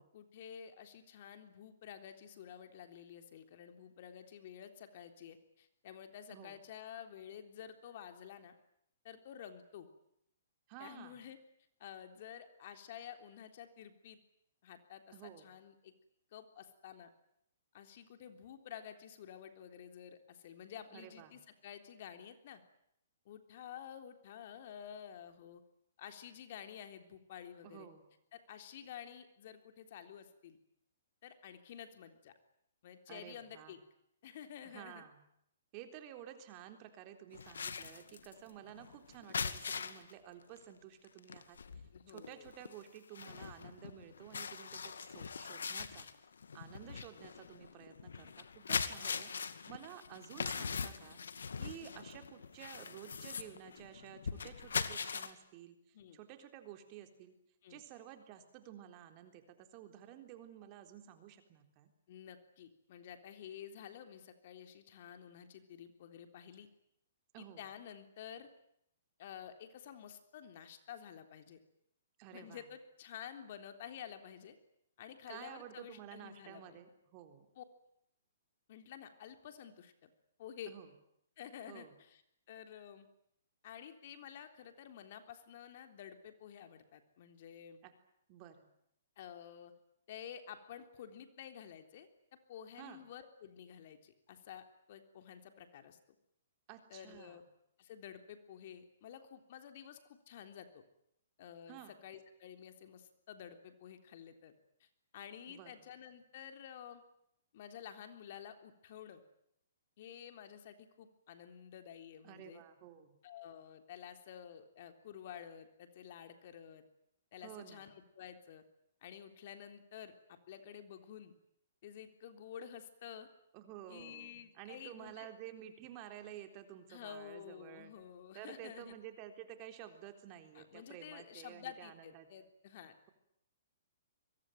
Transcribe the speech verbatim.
कुठे अशी छान भूप रागाची सुरावट लागलेली असेल, कारण भूप रागाची वेळच सकाळची आहे. त्यामुळे त्या हो. सकाळच्या वेळेत जर तो वाजला ना, तर तो रंगतो. हां. त्यामुळे अ, जर अशा या उन्हाच्या तिरपीत हातात असा हो. छान एक कप असताना, अशी कुठे भूप रागाची सुरावट वगैरे जर असेल, म्हणजे आपली अरे जी ती वाह! सकाळची गाणी आहेत ना, उठा, उठा हो, अशी जी गाणी आहेत भूपाळी हो. वगैरे, तर अशी गाणी जर कुठे चालू असतील, तर आणखीनच मज्जा. म्हणजे अरे चेरी ऑन द वाह! केक. हां. हे तर एवढं छान प्रकारे तुम्ही सांगितलं, की कसं मला ना खूप छान वाटलं. जसं तुम्ही म्हटले अल्पसंतुष्ट तुम्ही आहात. हो. छोट्या-छोट्या गोष्टीत तुम्हाला आनंद मिळतो आणि तुम्ही त्याच्यात शो शोधण्याचा, आनंद शोधण्याचा तुम्ही प्रयत्न करता. खूपच छान आहे. मला अजून सांगता का, की अशा कुठच्या रोजच्या जीवनाच्या अशा छोट्या-छोट्या जे क्षण असतील, हं, छोट्या-छोट्या गोष्टी असतील, जे हं. सर्वात जास्त तुम्हाला आनंद देतात, असं उदाहरण देऊन मला अजून सांगू शकणार का? नक्की. म्हणजे आता हे झालं, मी सकाळी अशी छान उन्हाची तिरीप वगैरे पाहिली, की हो. त्यानंतर अ, एक असा मस्त नाश्ता झाला पाहिजे. अरे म्हणजे वाह! तो छान बनवताही आला पाहिजे आणि काय खाल्ल्यावर आवडतं तुम्हाला चविष्टही झाला नाश्त्यामध्ये? पाहिजे. हो. पो म्हटलं ना, अल्पसंतुष्ट पोहे. हो. हो. तर अ, आणि ते मला खरं तर मनापासनं ना दडपे पोहे आवडतात. म्हणजे अ, बरं. अ, ते आपण फोडणीत नाही घालायचे. त्या हां. पोह्यांवर फोडणी घालायची, असा तो एक पोह्यांचा प्रकार असतो. तर अच्छा. अ, असे दडपे पोहे मला खूप माझा दिवस खूप छान जातो. अ, हां. सकाळी-सकाळी मी असे मस्त दडपे पोहे खाल्ले तर. आणि बरं. त्याच्यानंतर अ, माझ्या लहान मुलाला उठवणं, हे माझ्यासाठी खूप आनंददायी आहे. अरे म्हणजे वाह! हो. अ, त्याला असं अ, कुरवाळत, त्याचे लाड करत, त्याला असं हो ना. छान उठवायचं आणि उठल्यानंतर आपल्याकडे बघून ते जे इतकं गोड हसतं, हो. की आणि काही म्हणजे तुम्हाला जे मिठी मारायला येतं तुमचं बाळ हो, जवळ, हो. तर त्याचं म्हणजे त्याचे तर काही शब्दच हां, नाहीयेत त्या म्हणजे ते प्रेमाचे आणि त्या शब्दातीत आहेत. आनंदाचे. ते हां.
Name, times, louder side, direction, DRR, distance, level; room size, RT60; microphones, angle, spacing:
voice 1, 0.1-8.5 9.0-9.9 10.8-11.4 11.8-14.2 14.6-15.9 16.3-17.1 17.7-22.6 23.3-25.6 26.0-27.9 28.3-30.6 31.2-32.3 32.8-33.8 34.2-35.0 41.9-42.5 49.0-49.2 51.6-51.9 55.9-56.2 57.6-57.8 62.1-66.7 67.4-68.5 69.2-71.6 72.3-74.6 75.0-76.8 77.6-77.7 78.7-80.1 80.4-80.7 81.4-82.2 82.5-83.1 83.6-87.8 89.2-89.7 90.1-92.1 92.5-96.0 96.9-97.4 97.8-100.8 101.4-104.5 104.8-104.9 105.1-107.0 107.5-109.2 110.0-112.6 113.2-116.8 117.3-118.6 119.0-121.3 121.8-123.3 123.9-125.3 126.9-129.0 130.5-133.1, left 9 dB, 50° left, 7 dB, 3.6 m, -51 dB
voice 2, 10.7-11.2 15.1-15.5 20.9-21.4 27.6-28.1 33.1-33.8 34.6-35.2 35.7-41.6 42.1-46.1 46.5-49.3 49.7-51.2 51.6-55.8 56.1-57.3 57.7-61.9 67.3-67.6 72.2-72.7 75.3-77.5 80.7-80.9 81.7-82.0 87.8-87.9 88.3-88.7 92.8-93.0 96.7-97.4 101.7-102.0 105.5-105.7 112.2-113.2 117.4-117.9 123.5-127.9 128.3-132.3, right 11 dB, 30° right, 6 dB, 3.8 m, -52 dB
sound 1, 37.3-40.1 40.6-40.7 41.0-55.3, left 5 dB, 90° left, 2.2 m, -41 dB
24.5 x 23.0 x 9.3 m, 0.74 s
hypercardioid pair, 155°, 0 cm